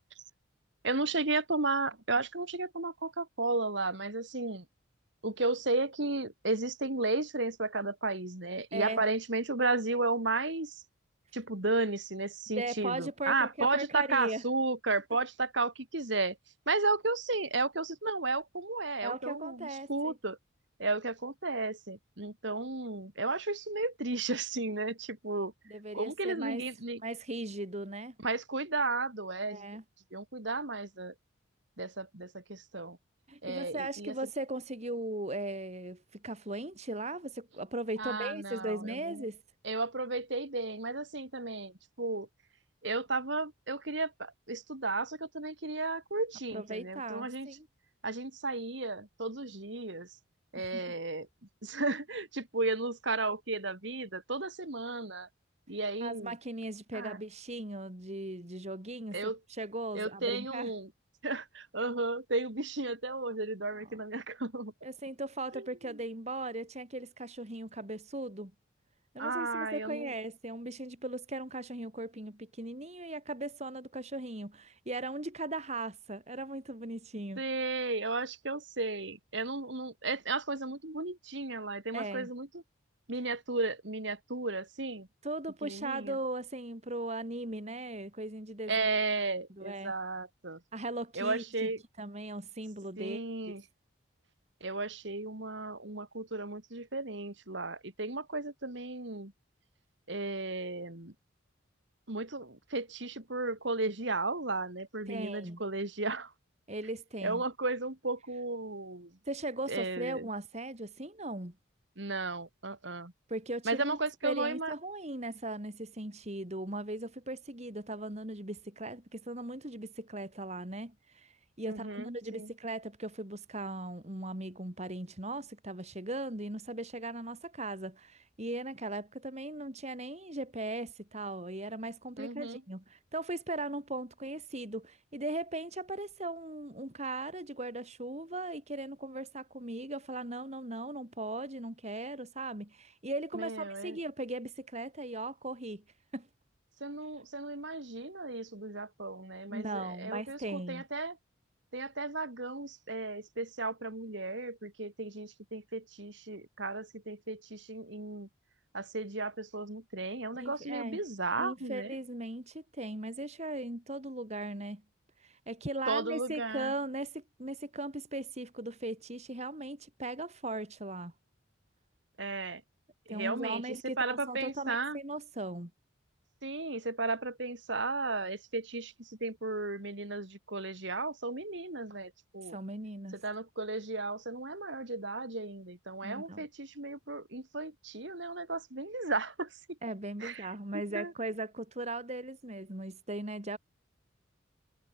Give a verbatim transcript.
Eu não cheguei a tomar, eu acho que eu não cheguei a tomar Coca-Cola lá, mas assim, o que eu sei é que existem leis diferentes para cada país, né? E É, aparentemente o Brasil é o mais, tipo, dane-se nesse é, pode sentido. pôr Ah, qualquer pode tacar porcaria. açúcar, pode tacar o que quiser. Mas é o que eu sinto, é o que eu sinto, não, é o como é, é É o o que que eu acontece. escuto, é o que acontece. Então, eu acho isso meio triste, assim, né? Tipo, Deveria como que ser eles ninguém, mais, mais rígido, né? mais cuidado, é, É. deviam cuidar mais da, dessa, dessa questão. E É, você e, acha e, que assim, você conseguiu, é, ficar fluente lá? Você aproveitou ah, bem esses dois não, eu não. meses? Eu aproveitei bem, mas assim também, tipo, eu tava, eu queria estudar, só que eu também queria curtir, entendeu? Então Aproveitar, a gente, sim. a gente saía todos os dias, é, tipo, ia nos karaokê da vida toda semana, e As aí, maquininhas de pegar ah, bichinho de, de joguinho, você eu, chegou eu a tenho brincar? um, aham, tenho um bichinho até hoje, ele dorme aqui na minha cama. Eu sinto falta porque eu dei embora. Eu tinha aqueles cachorrinho cabeçudo. Eu não sei se Ah, você eu não. conhece. É um bichinho de pelúcia que era um cachorrinho, o corpinho pequenininho e a cabeçona do cachorrinho. E era um de cada raça. Era muito bonitinho. Sei, eu acho que eu sei. Eu não, não- é, é umas coisas muito bonitinhas lá, e tem umas É, coisas muito miniatura, miniatura, assim, tudo pequenininha. puxado assim pro anime, né? Coisinha de desenho. É, É. exato. A Hello Eu Kitty, achei, que também é um símbolo sim, deles. eu achei uma, uma cultura muito diferente lá. E tem uma coisa também é, muito fetiche por colegial lá, né? Por menina de Tem, colegial. eles É têm. uma coisa um pouco. Você chegou a sofrer é, algum assédio assim? Não. não, uh-uh. Porque eu Mas é tive uma uma coisa que eu não experiência imagino. ruim nessa, nesse sentido. Uma vez eu fui perseguida, eu tava andando de bicicleta, porque você anda muito de bicicleta lá, né? E eu tava Uhum, andando de sim. bicicleta porque eu fui buscar um, um amigo, um parente nosso que tava chegando e não sabia chegar na nossa casa. E naquela época também não tinha nem G P S e tal, e era mais Uhum. complicadinho. Então eu fui esperar num ponto conhecido e de repente apareceu um, um cara de guarda-chuva e querendo conversar comigo. Eu falar: não, não, não, não pode, não quero, sabe? E ele começou a me Meu, é. seguir. Eu peguei a bicicleta e ó, corri. Você não, você não imagina isso do Japão, né? Mas Não, é, é o que mas eu escuto. Tem tem. até, tem até vagão es- é, especial para mulher, porque tem gente que tem fetiche, caras que tem fetiche em, em assediar pessoas no trem. É um Inf- negócio meio É, bizarro, né? infelizmente tem, mas isso é em todo lugar, né? É que lá Todo nesse lugar. campo, nesse, nesse campo específico do fetiche, realmente pega forte lá. É, Tem uns realmente. E homens você que para tão, para são totalmente pensar. sem noção. Sim, e você parar pra pensar, esse fetiche que se tem por meninas de colegial são meninas, né? São Tipo, você tá meninas. no colegial, você não é maior de idade ainda, então é um Não. fetiche meio pro- infantil, né? Um negócio bem bizarro, assim. É bem bizarro, mas é coisa cultural deles mesmo. Isso daí não é de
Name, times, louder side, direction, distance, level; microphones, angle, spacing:
voice 1, 0.8-4.6 5.2-10.7 11.3-16.4 16.7-20.4 20.8-25.5 25.9-27.0 28.2-29.6 30.1-31.1 31.8-33.0 33.4-34.1 38.0-39.2 39.6-41.7 42.0-42.3 42.8-47.5 48.0-50.1 50.5-51.3 51.6-55.3 55.7-56.3 56.9-57.2 59.1-59.4 59.9-60.9 61.2-64.7 65.5-65.7 69.2-70.1 77.4-82.6 83.1-85.1 85.6-86.1 88.7-90.6 91.2-91.8 93.0-93.6 94.6-99.3 100.1-101.1 102.1-106.3 107.2-109.1 109.7-110.3 112.0-113.1 113.6-114.7 121.7-122.5 132.2-132.6 143.3-144.0 146.8-151.2 151.7-158.3 158.7-161.9 165.9-166.7 172.2-172.6 173.1-175.0 176.4-182.6 183.1-189.5 190.2-190.4 190.9-191.1, right 3 dB, 65° right, 2.9 m, -34 dB
voice 2, 8.7-9.0 12.6-14.4 19.0-20.2 25.7-26.6 27.0-28.1 29.5-29.8 33.3-39.4 46.5-47.7 50.6-50.8 56.0-60.7 63.8-64.0 64.8-68.5 69.1-77.4 81.9-82.3 85.2-88.9 89.5-89.9 90.7-91.7 92.0-93.2 93.5-93.6 105.1-105.6 106.7-107.4 109.3-111.5 113.3-121.3 121.6-145.8 146.1-146.3 149.5-150.8 160.3-161.0 161.4-164.8 165.2-171.1 173.1-175.7 182.5-183.2 186.0-186.4 189.8-193.6, right 2 dB, 35° right, 2.8 m, -38 dB
head